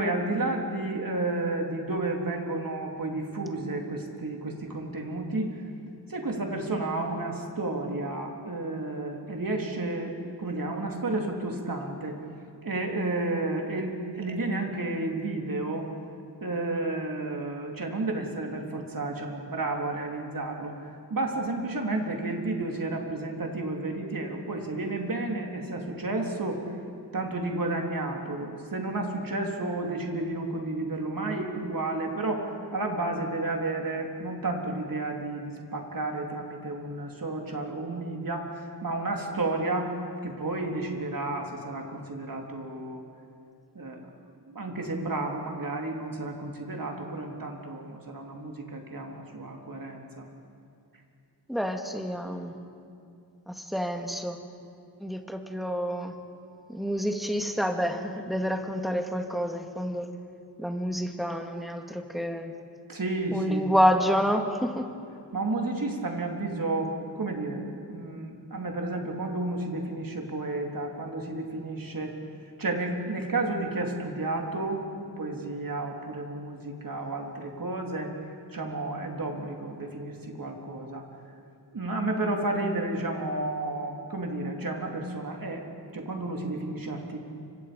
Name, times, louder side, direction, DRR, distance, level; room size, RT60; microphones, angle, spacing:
voice 1, 0.0-5.5 6.1-12.2 12.6-15.9 16.4-20.8 21.1-26.6 27.1-39.9 40.2-43.0 43.8-44.0 44.5-50.3 62.9-63.7 65.3-72.2 72.6-74.9 75.2-78.1 78.5-81.1 81.7-85.6 85.9-87.2, right 2 dB, 55° right, 1 dB, 3.5 m, -31 dB
voice 2, 51.5-52.5 53.5-54.4 55.0-56.1 56.7-60.1 60.6-62.5 63.3-64.8, equal, ahead, 4 dB, 2.1 m, -28 dB
30.0 x 25.5 x 5.3 m, 2.5 s
wide cardioid pair, 100°, 41 cm